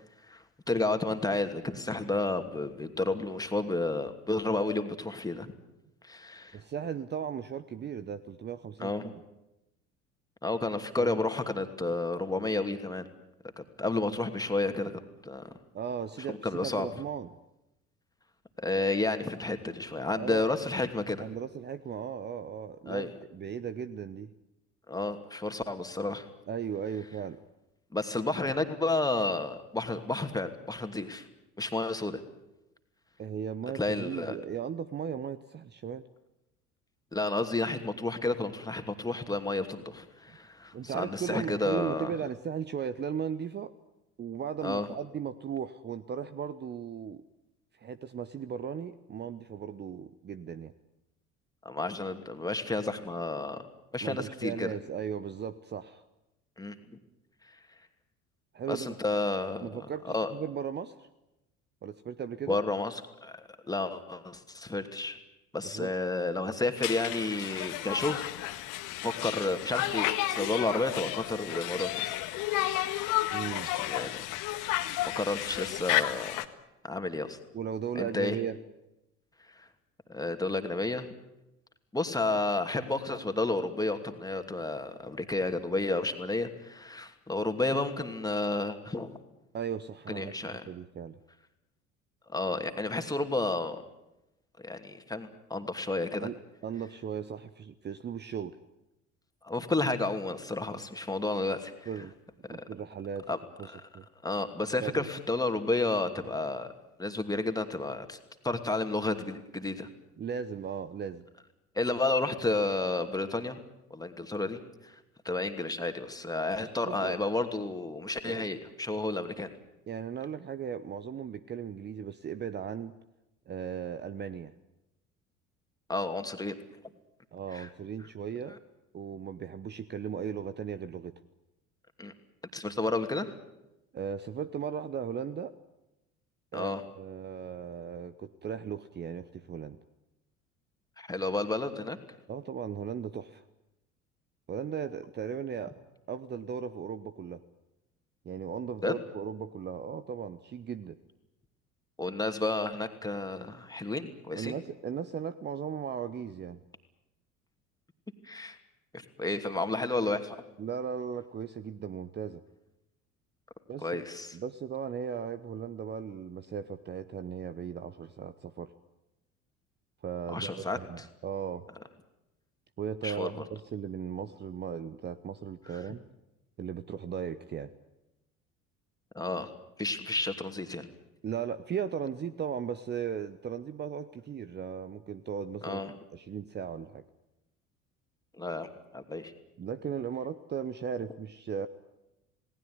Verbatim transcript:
وترجع وقت ما انت عايز. لكن الساحل ده ب- بيتضرب له مشوار، ب- بيضرب اول يوم بتروح فيه ده. الساحل طبعا مشوار كبير، ده تلتمية وخمسين اه. كيلو. اه كان في قرية بروحها كانت آه، أربعمية وي كمان. كانت قبل ما تروح بشوية كده، كانت آه، اه، سيدي مشوار كان بيبقى سيدي عبد صعب. الرحمن. آه، يعني في الحتة دي شوية عند اه، راس الحكمة كده. عند راس الحكمة. اه اه اه، لا أيوة. بع- بعيدة جدا دي. اه مشوار صعب الصراحة. ايوه ايوه فعلا. بس البحر هناك بقى بحر بحر فعلا، بحر نظيف، مش مياه سودة. هي المايه هتلاقي ال... بتاعتنا هي انضف مايه، مايه الساحل الشمالي. لا أنا قصدي ناحية مطروح كده، كنا بنروح ناحية مطروح تلاقي المياه بتنضف. انت بس عند عارف، كل الساحل ما كده. كل ما تبعد عن الساحل شويه تلاقي المايه نظيفه. وبعد ما اه. تعدي مطروح وانت رايح برضو في حته اسمها سيدي براني، مايه نظيفه برضو جدا يعني. ما عشان مبقاش فيها زحمة، مبقاش ما فيها ناس بقاش كتير فيها كده. ناس، ايوه بالظبط صح. مم. حلو ده. بس انت. ما فكرتش تسافر اه. بره مصر؟ ولا سافرت قبل كده؟ بره مصر. لا ما سافرتش. ما بس سافرت. آه، لو هسافر يعني كشغل، بفكر مش عارف ليه، بس لو دولة عربية تبقى قطر والإمارات مثلا. امم. يعني ما قررتش لسه أعمل إيه أصلا. ولو دوله أنت إيه؟ اجنبيه؟ آه، دولة أجنبية. بص أحب أكتر تبقى دولة أوروبية أكتر من هي تبقى أمريكية جنوبية أو شمالية. الأوروبية بقى ممكن آه، ايوه صح، انا ممكن معاك في يعيش. الحته دي فعلا. اه يعني بحس أوروبا يعني فاهم أنضف شوية كده. أن- انضف شويه صح، في, في اسلوب الشغل. هو في كل حاجة عموما الصراحة، بس مش موضوعنا دلوقتي. في, في الرحلات اه. وتتبسط فيه. آه، بس هي الفكرة في الدولة الأوروبية تبقى بنسبة كبيرة جدا تبقى تضطر تتعلم لغات جد- جديدة. لازم، اه لازم. إلا بقى لو رحت آه، بريطانيا ولا إنجلترا دي، هتبقى إنجليش عادي. بس آه، هيضطر- بص، هيبقى برضه مش هي هي مش هو هو الأمريكان. يعني انا اقول لك حاجه، هي معظمهم بيتكلم انجليزي، بس ابعد عن آه المانيا. اه عنصريين. اه، عنصريين شويه. وما بيحبوش يتكلموا اي لغه تانية غير لغتهم. م. أنت سافرت بره قبل كده؟ آه سافرت مره واحده هولندا. آه اه. آه كنت رايح لاختي، يعني اختي في هولندا. حلوة بقى البلد هناك. اه طبعا هولندا تحفه. هولندا ت- تقريبا هي افضل دوله في اوروبا كلها. يعني وانضف دوله في بجد. اوروبا كلها، اه طبعا شيك جدا. والناس بقى هناك آه، حلوين كويسين. الناس الناس هناك معظمهم عواجيز يعني. ايه في المعاملة حلوة ولا وحشة؟ لا لا لا لا، كويسه جدا ممتازه. بس كويس. بس طبعا هي عيب هولندا بقى المسافة بتاعتها، إن هي بعيدة عشر ساعات سفر. فده عشر ساعات. عيبها. اه. وهي طيارة مشوار واحدة برضه. بس اللي من مصر، الم... بتاعت مصر للطيران، اللي بتروح دايركت يعني. اه مفيش مفيش ترانزيت يعني. لا لا، فيها ترانزيت طبعا، بس الترانزيت بقى تقعد كتير، آه، ممكن تقعد مثلا اه. عشرين ساعة ولا حاجة. لا يا عم، على ايه. لكن الإمارات مش عارف، مش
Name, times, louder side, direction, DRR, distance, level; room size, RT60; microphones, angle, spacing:
voice 1, 0.3-5.5 6.0-6.6 8.8-9.1 10.4-13.1 13.6-15.5 16.3-16.9 18.6-21.2 22.9-23.1 24.9-26.3 27.9-31.3 31.6-32.2 33.7-34.4 37.1-42.1 44.6-44.9 51.6-53.6 53.9-54.7 56.6-56.8 58.7-59.7 60.1-60.3 62.5-65.2 65.5-68.3 69.0-72.1 73.8-74.2 75.0-76.4 76.8-77.4 77.9-78.4 79.5-79.7 80.1-81.1 81.9-89.2 90.1-90.7 92.3-93.8 94.6-96.3 99.4-101.9 102.5-102.6 103.3-103.4 103.7-103.8 104.2-106.7 107.0-108.2 108.4-109.9 111.7-113.6 113.9-115.0 115.2-119.5 125.9-126.6 127.5-127.7 128.5-128.6 132.0-132.1 132.5-133.4 136.5-136.8 141.0-142.0 148.8-149.0 152.0-154.5 158.2-158.6 158.9-160.4 163.8-164.4 170.3-171.1 173.0-173.3 175.7-175.8 179.1-179.5 179.8-180.9 185.6-185.9 188.4-189.3, left 2 dB, 10° left, 7 dB, 2.7 m, -31 dB
voice 2, 6.5-9.1 11.0-11.2 15.7-17.3 20.2-20.5 21.2-24.3 26.5-27.4 33.2-36.0 40.3-40.4 40.7-43.7 44.2-47.2 47.8-50.7 54.0-56.0 58.5-58.9 59.6-61.1 61.8-62.6 65.7-65.9 73.3-73.7 77.5-78.6 89.5-91.2 96.2-96.4 96.6-98.6 101.9-102.1 102.5-103.3 103.6-104.0 104.8-105.1 110.2-111.3 116.6-117.2 118.2-118.4 119.9-123.0 123.5-124.5 127.3-128.6 128.9-131.1 133.9-135.5 136.5-139.8 142.3-143.4 144.5-145.7 146.1-147.4 148.2-151.0 154.3-156.6 160.6-162.4 163.7-164.0 164.3-168.7 170.0-171.7 172.8-176.0 176.6-177.7 181.2-187.0 189.6-191.7, right 8 dB, 30° right, 14 dB, 0.9 m, -37 dB
Conversation, 66.8-76.5, left 15 dB, 55° left, 1.8 m, -32 dB
28.0 x 19.0 x 9.7 m, 0.94 s
figure-of-eight pair, 60°, 37 cm